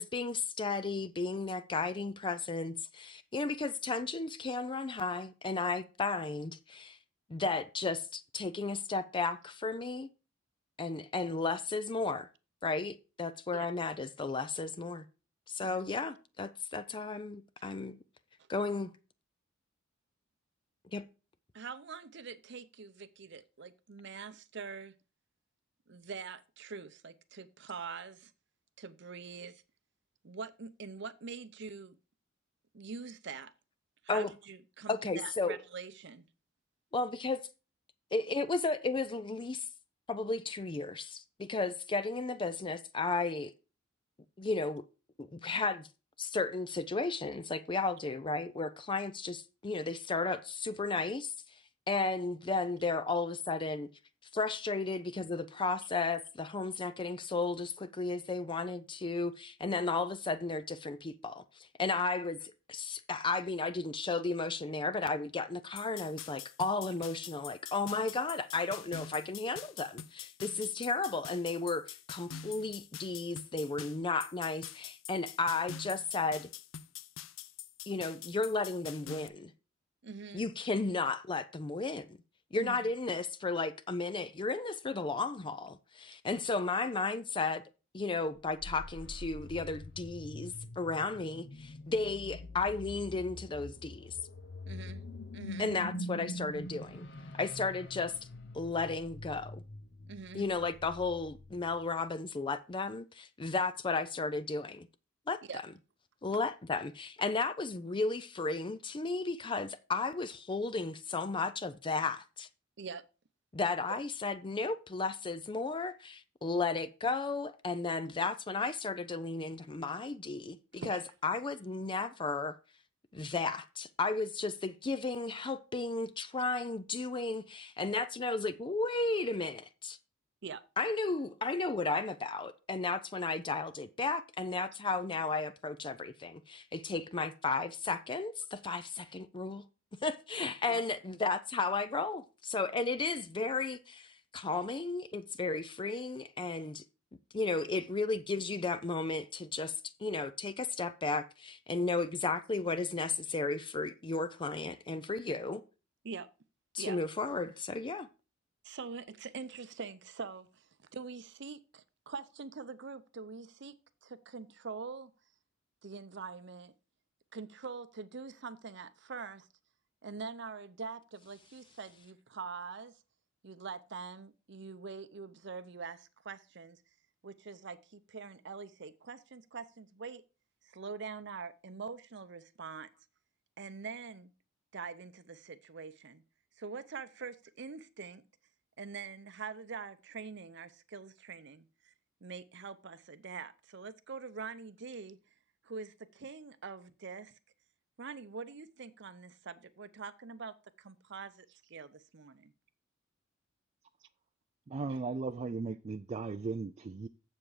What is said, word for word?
being steady, being that guiding presence, you know, because tensions can run high. And I find that just taking a step back for me and and less is more, right? That's where I'm at, is the less is more. So yeah, that's that's how I'm I'm going. Yep. How long did it take you, Vicki, to like master that truth, like to pause, to breathe? What and what made you use that? How Oh, did you come to okay. that So, revelation? well, because it, it was a it was at least probably two years because getting in the business, I, you know, had certain situations like we all do, right? Where clients just, you know, they start out super nice and then they're all of a sudden frustrated because of the process. The home's not getting sold as quickly as they wanted to. And then all of a sudden they're different people. And I was, I mean, I didn't show the emotion there, but I would get in the car and I was like all emotional, like, oh my God, I don't know if I can handle them. This is terrible. And they were complete D's. They were not nice. And I just said, you know, you're letting them win. Mm-hmm. You cannot let them win. You're not in this for like a minute. You're in this for the long haul. And so my mindset, you know, by talking to the other D's around me, they, I leaned into those D's. Mm-hmm. Mm-hmm. And that's what I started doing. I started just letting go. Mm-hmm. You know, like the whole Mel Robbins, let them. That's what I started doing. Let yeah. them. Let them. And that was really freeing to me because I was holding so much of that. Yep. That I said, nope, less is more. Let it go. And then that's when I started to lean into my D because I was never that. I was just the giving, helping, trying, doing. And that's when I was like, wait a minute. Yeah. I knew, I know what I'm about. And that's when I dialed it back. And that's how now I approach everything. I take my five seconds, the five second rule, and that's how I roll. So, and it is very calming. It's very freeing. And, you know, it really gives you that moment to just, you know, take a step back and know exactly what is necessary for your client and for you yeah. to yeah. move forward. So, yeah. So it's interesting. So do we seek, question to the group, do we seek to control the environment, control to do something at first, and then are adaptive? Like you said, you pause, you let them, you wait, you observe, you ask questions, which is I keep hearing Ellie say, questions, questions, wait, slow down our emotional response, and then dive into the situation. So what's our first instinct? And then how did our training, our skills training, make help us adapt? So let's go to Ronnie D, who is the king of DISC. Ronnie, what do you think on this subject? We're talking about the composite scale this morning. Marilyn, I love how you make me dive into you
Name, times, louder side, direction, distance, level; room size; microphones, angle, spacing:
voice 1, 0.0-7.0 7.3-10.1 10.8-12.3 12.6-15.1 15.5-18.0 18.5-18.9 20.9-21.0 34.1-34.3 34.9-35.6 36.9-37.4 38.1-39.7 40.1-43.5 44.4-44.8 45.2-45.9 46.2-51.3 51.9-53.9 54.3-76.5 77.9-79.5 80.3-82.1 82.5-87.6 87.9-94.2 95.6-97.1 97.3-98.1 98.5-99.6 100.3-104.9 105.3-105.4 106.2-112.5 113.5-122.5 123.1-130.0 130.8-139.6 140.0-146.8 147.3-155.6 156.7-158.1, left 3 dB, 25° left, 0.4 m, -34 dB
voice 2, 21.5-25.0 25.9-28.3 28.8-29.6 30.2-32.0 32.7-33.5 34.0-36.3 61.9-62.0 70.4-70.6 80.0-80.5 82.6-82.8 86.3-86.4 94.7-95.0 95.3-95.7 100.1-100.5 105.5-105.6 112.8-113.0 113.9-114.0 120.8-121.0 130.4-130.6 140.7-140.8 156.0-156.3 156.8-157.0 158.6-163.7 164.0-165.1 165.8-166.7 167.3-169.5 170.0-173.0 173.4-176.8 177.2-180.2 180.6-182.9 183.6-184.3 184.7-186.2 186.6-188.2 188.8-191.9 192.2-195.2 195.6-197.4 198.0-202.5 204.9-205.0, right 5 dB, 65° right, 0.7 m, -44 dB
sound 1, 65.8-79.3, left 9 dB, 80° left, 0.5 m, -46 dB
sound 2, 88.4-101.8, left 1 dB, 60° left, 0.9 m, -45 dB
voice 3, 204.7-207.1, right 4 dB, 35° right, 0.4 m, -37 dB
7.5 x 7.2 x 4.9 m
head